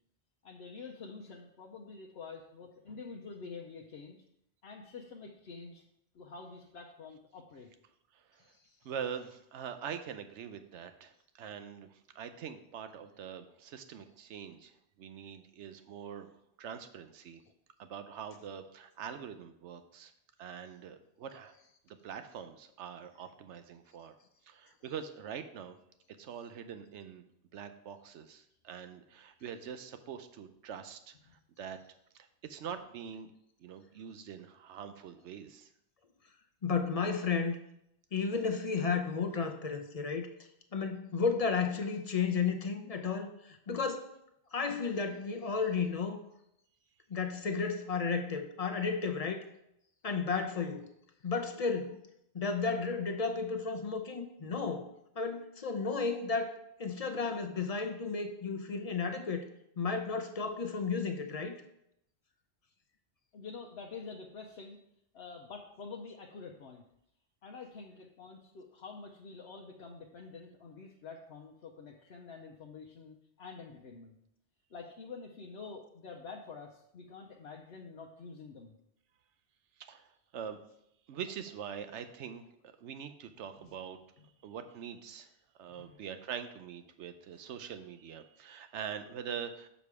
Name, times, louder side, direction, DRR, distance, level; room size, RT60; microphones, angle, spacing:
voice 1, 0.4-4.2 4.6-5.8 6.1-7.7 31.3-31.4 63.3-64.8 65.1-66.8 67.4-74.2 74.7-78.7 83.6-83.7 85.8-86.0, left 4 dB, 70° left, 0 dB, 1.0 m, -47 dB
voice 2, 8.1-8.5 8.8-16.3 16.6-17.4 17.8-20.1 20.4-21.5 21.9-24.1 24.5-25.8 26.2-27.2 27.5-31.1 31.6-31.8 32.1-33.3 33.6-35.7 79.8-80.6 81.1-82.4 82.8-84.0 84.4-85.3 85.6-89.7, right 8 dB, 85° right, 9 dB, 1.0 m, -44 dB
voice 3, 36.6-37.6 38.1-40.3 40.7-44.1 44.5-46.2 47.1-49.4 50.0-50.9 51.2-52.0 52.3-54.9 55.2-59.4 59.8-61.5, left 5 dB, 40° left, 6 dB, 0.7 m, -33 dB
7.0 x 5.1 x 4.7 m, 0.77 s
omnidirectional pair, 1.2 m